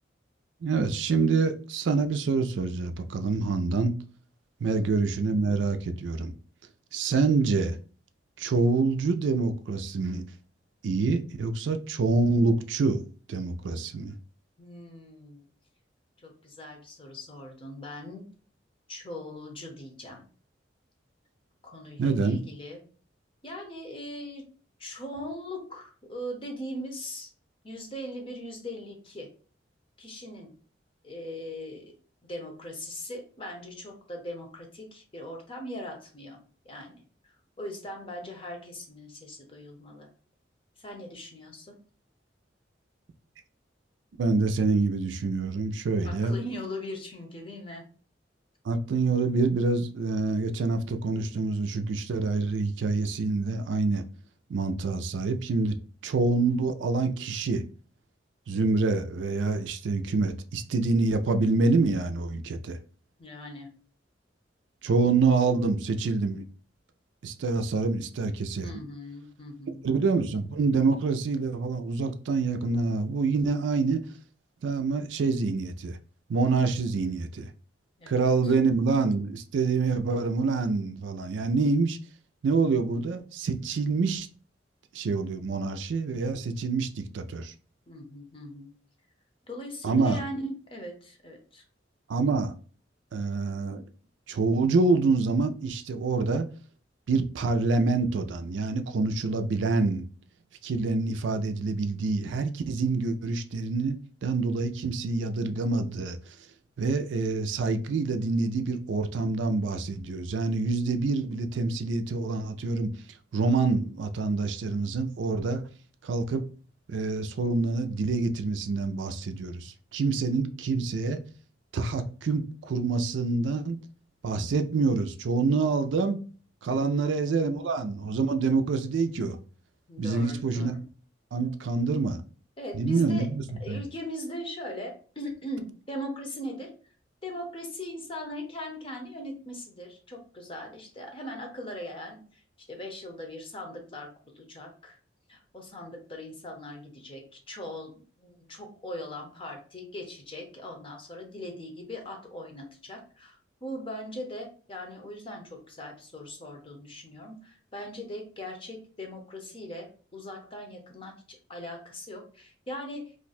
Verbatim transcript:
Evet, şimdi sana bir soru soracağım bakalım Handan. Mer görüşünü merak ediyorum. Sence çoğulcu demokrasi mi iyi yoksa çoğunlukçu demokrasi mi? Hmm, çok güzel bir soru sordun. Ben çoğulcu diyeceğim konuyla Neden? ilgili. Yani e, çoğunluk e, dediğimiz yüzde elli bir, yüzde elli iki kişinin e, demokrasisi bence çok da demokratik bir ortam yaratmıyor. Yani o yüzden bence her kesimin sesi duyulmalı. Sen ne düşünüyorsun? Ben de senin gibi düşünüyorum. Şöyle, Aklın yolu bir çünkü değil mi? aklın yolu bir biraz e, geçen hafta konuştuğumuz şu güçler ayrılığı hikayesinde aynı mantığa sahip. Şimdi çoğunluğu alan kişi zümre veya işte hükümet istediğini yapabilmeli mi yani o ülkede? Yani. Çoğunluğu aldım, seçildim. İster asarım, ister Hı keserim. hı, hı hı. Biliyor musun? Bunun demokrasiyle falan uzaktan yakına bu yine aynı tamam mı? Şey zihniyeti. Monarşi zihniyeti. Kral Evet. benim lan istediğimi yaparım ulan falan. Yani neymiş? Ne oluyor burada? Seçilmiş şey oluyor monarşi veya seçilmiş diktatör. Hı hı, hı hı. Dolayısıyla Ama yani evet, evet. Ama e, çoğulcu olduğun zaman işte orada bir parlamentodan yani konuşulabilen, fikirlerinin ifade edilebildiği, herkesin görüşlerinden dolayı kimseyi yadırgamadığı ve e, saygıyla dinlediği bir ortamdan bahsediyoruz. Yani yüzde bir bile temsiliyeti olan atıyorum Roman vatandaşlarımızın orada kalkıp e, sorunlarını dile getirmesinden bahsediyoruz. Kimsenin kimseye tahakküm kurmasından bahsetmiyoruz. Çoğunluğu aldım, kalanları ezerim ulan. O zaman demokrasi değil ki o. Bizi hiç Doğru, boşuna doğru. kandırma. Evet, Bilmiyorum ne bizde diyorsun sen? ülkemizde şöyle demokrasi nedir? Demokrasi insanların kendi kendi yönetmesidir. Çok güzel. İşte hemen akıllara gelen işte beş yılda bir sandıklar kurulacak. O sandıklara insanlar gidecek. Çoğu çok oy alan parti geçecek. Ondan sonra dilediği gibi at oynatacak. Bu bence de yani o yüzden çok güzel bir soru sorduğunu düşünüyorum. Bence de gerçek demokrasiyle uzaktan yakından hiç alakası yok. Yani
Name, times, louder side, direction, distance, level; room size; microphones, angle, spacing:
voice 1, 0.6-3.9 4.6-6.3 6.9-7.8 8.4-10.2 10.8-13.0 13.3-14.1 22.0-22.4 44.2-46.4 48.6-54.0 54.5-55.8 56.0-57.6 58.5-62.8 64.8-66.5 67.2-68.8 69.8-74.0 74.6-76.0 76.3-77.5 78.1-82.0 82.4-84.3 84.9-87.5 89.8-90.2 92.1-92.5 93.1-93.8 94.3-96.5 97.1-100.1 100.6-106.2 106.8-112.9 113.3-115.7 116.0-116.4 116.9-121.2 121.7-123.8 124.2-126.2 126.6-129.4 130.0-130.8 131.3-132.2 132.7-133.8, right 3 dB, 85° right, 0.4 m, -26 dB
voice 2, 4.6-5.0 14.6-15.4 16.2-18.2 18.9-20.2 21.6-22.9 23.4-24.4 24.8-27.3 27.6-29.3 30.0-30.5 31.0-31.9 32.2-36.4 36.6-36.9 37.2-40.1 40.8-41.8 46.0-47.9 63.2-63.7 68.6-69.8 78.0-78.3 87.9-88.7 89.5-91.6 126.6-127.1 127.3-127.6 129.9-130.8 132.6-133.3 133.6-136.7 137.2-142.4 142.7-144.1 144.3-145.0 145.3-147.9 148.2-163.0, left 1 dB, 30° left, 0.7 m, -40 dB
2.5 x 2.2 x 4.0 m
head